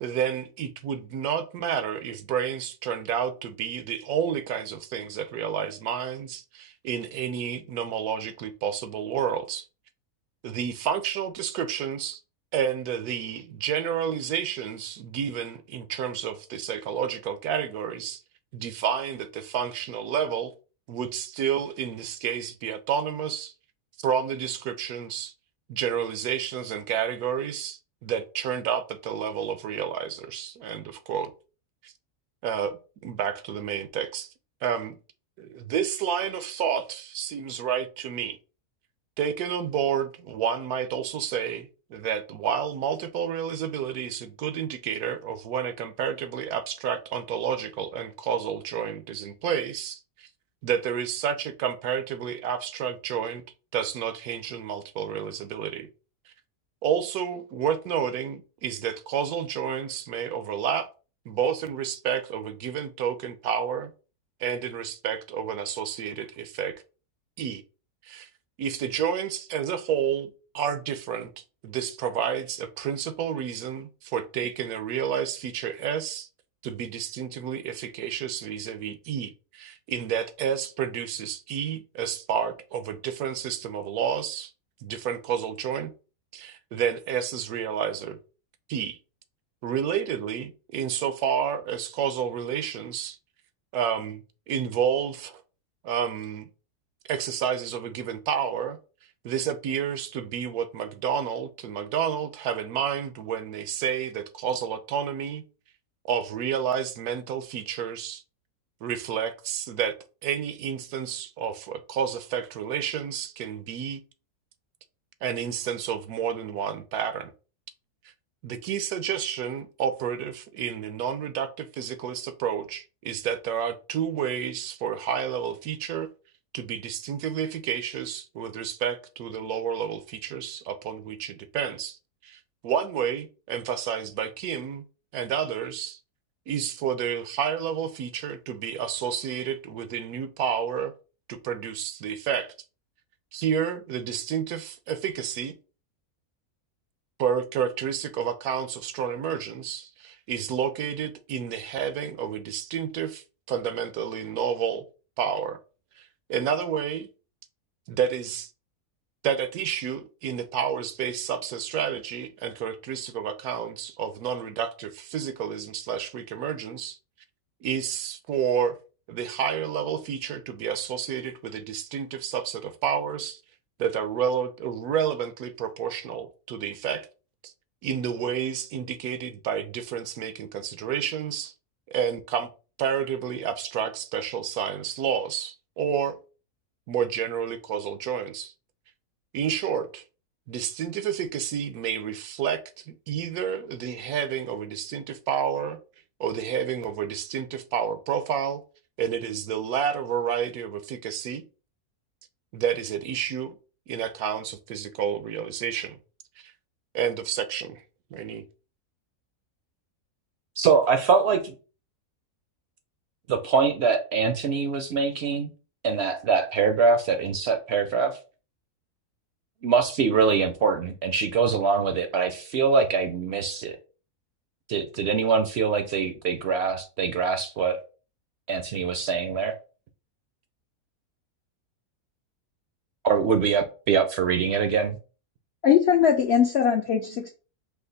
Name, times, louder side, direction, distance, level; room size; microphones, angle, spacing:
voice 1, 0.0-9.7 10.4-12.2 12.5-18.2 18.5-20.5 20.9-23.5 24.0-25.3 25.7-31.3 31.8-31.9 32.4-34.3 34.6-35.0 35.4-38.4 39.2-50.3 50.6-53.4 53.7-55.9 56.3-56.4 56.8-60.9 61.3-63.9 64.4-66.8 67.4-67.6 68.0-68.3 68.6-70.3 70.5-76.3 76.6-84.5 84.8-85.9 86.3-88.2 88.7-89.0 89.6-93.2 93.7-95.4 95.8-96.5 97.1-98.8 99.2-105.4 106.1-108.2 108.8-109.9 110.2-114.0 115.2-117.3 118.4-126.1 126.5-132.0 132.2-134.8 135.1-136.0 136.5-140.9 141.3-142.5 143.3-145.6 147.2-154.8 155.2-155.6 156.0-157.1 157.9-158.5 159.2-167.0 167.6-168.8 169.1-173.4 173.8-177.1 177.4-177.5 177.8-181.5 181.9-182.5 182.8-186.2 186.9-188.5 189.3-190.0 190.5-195.8 196.2-198.6 199.0-201.5 202.5-203.6 203.9-206.0 206.4-206.5 206.9-207.8 208.1-208.4, right 8 dB, 90° right, 1.1 m, -30 dB
voice 2, 210.6-211.5 213.3-215.5 215.8-218.2 219.6-223.8 224.7-227.8 228.5-229.5 233.0-235.0, right 5 dB, 65° right, 0.6 m, -23 dB
voice 3, 235.6-237.3, left 8 dB, 70° left, 0.6 m, -20 dB
5.0 x 2.4 x 3.9 m
omnidirectional pair, 1.6 m